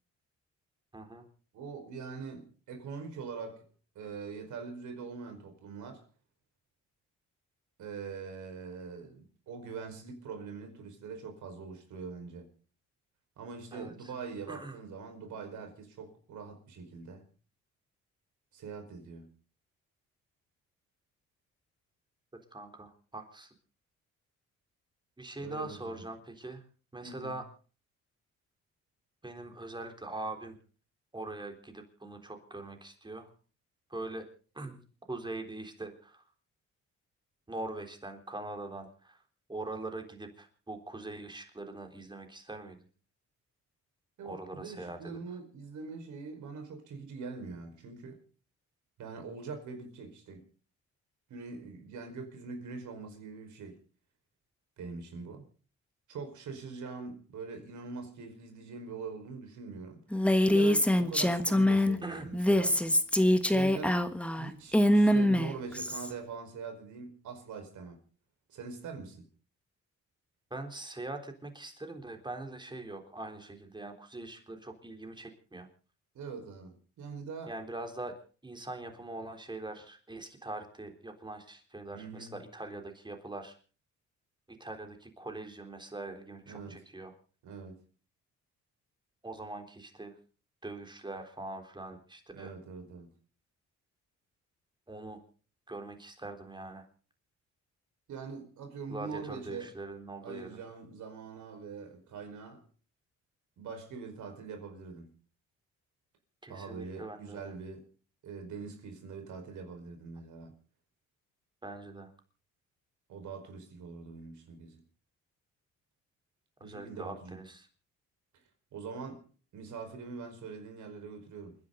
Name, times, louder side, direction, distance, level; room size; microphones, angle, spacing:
voice 1, 0.9-1.2 13.7-14.1 14.5-14.8 22.5-23.5 25.2-26.6 26.9-27.5 29.2-30.6 31.1-33.3 33.9-34.3 34.5-34.8 35.1-36.2 37.5-39.2 39.5-42.8 44.2-45.2 62.0-62.3 70.5-75.7 77.5-78.2 78.4-83.6 84.5-87.1 89.2-90.1 90.6-92.5 94.9-95.2 95.7-96.9 98.9-100.6 106.4-107.5 111.6-112.1 116.6-117.7, right 2 dB, 15° right, 3.6 m, -42 dB
voice 2, 1.5-3.7 3.9-6.0 7.8-12.5 13.4-17.2 18.5-19.3 25.4-26.0 27.0-27.4 44.2-48.2 49.0-50.4 51.3-53.8 54.8-55.4 56.1-60.0 60.5-62.8 63.5-64.0 64.3-68.0 68.5-69.3 76.1-77.5 81.9-82.4 86.5-86.8 87.4-87.8 92.3-93.1 98.1-99.7 100.2-102.6 103.6-105.1 106.5-107.8 108.2-110.5 113.1-114.8 116.6-117.4 118.7-119.2 119.5-121.5, right 5 dB, 75° right, 5.0 m, -43 dB
Female speech woman speaking, 60.1-62.0 62.3-66.1, left 1 dB, 5° left, 1.3 m, -24 dB
28.5 x 10.5 x 4.0 m
cardioid pair, 90°, 30 cm